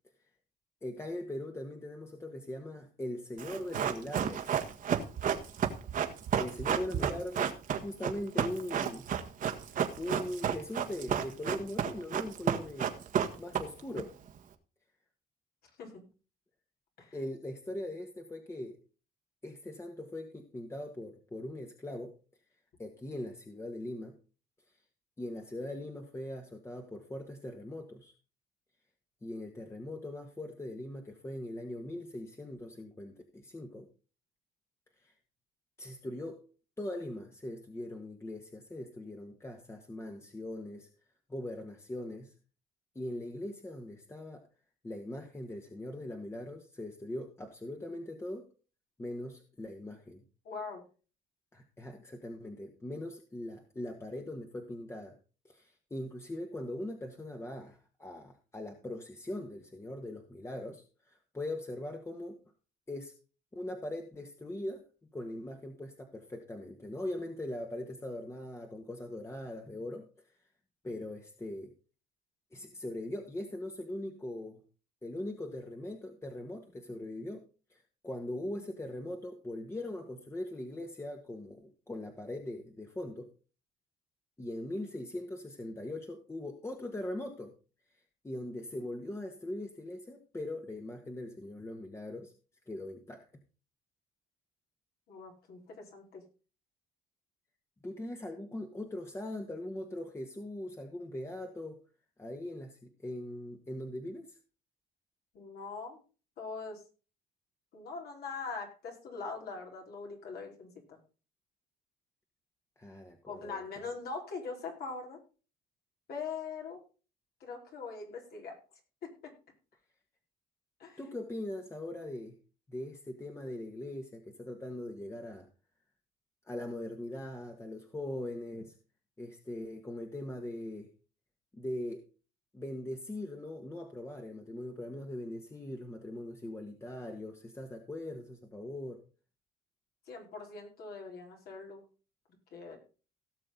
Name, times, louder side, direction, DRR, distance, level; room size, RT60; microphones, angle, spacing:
voice 1, 0.8-4.5 6.4-7.5 7.8-9.1 10.0-12.9 13.4-14.2 17.1-18.8 19.4-22.1 22.8-24.2 25.2-28.1 29.2-33.9 35.0-35.1 35.8-36.4 36.8-40.9 41.3-42.3 43.0-44.5 44.8-48.5 49.0-50.2 51.5-55.2 55.5-62.4 62.9-63.1 63.5-64.8 65.1-70.3 70.8-71.7 72.5-74.6 75.0-77.4 77.7-83.3 84.4-87.5 88.2-92.3 92.7-93.2 97.8-101.8 102.2-104.4 112.8-113.8 121.0-122.4 122.7-125.5 126.5-128.7 129.2-130.9 131.5-132.0 132.5-139.0, left 1 dB, 15° left, 3 dB, 1.7 m, -41 dB
Run, 3.4-14.0 14.3-14.4, right 8 dB, 50° right, 1.7 m, -31 dB
voice 2, 50.4-50.8 95.1-96.2 105.3-106.0 106.4-106.8 107.7-111.0 113.3-115.2 116.1-116.8 117.4-118.6 119.2-119.3 120.8-121.0 140.1-141.8 142.5-142.8, left 4 dB, 65° left, 1 dB, 4.4 m, -42 dB
17.5 x 6.6 x 4.0 m, 0.36 s
cardioid pair, 110°, 17 cm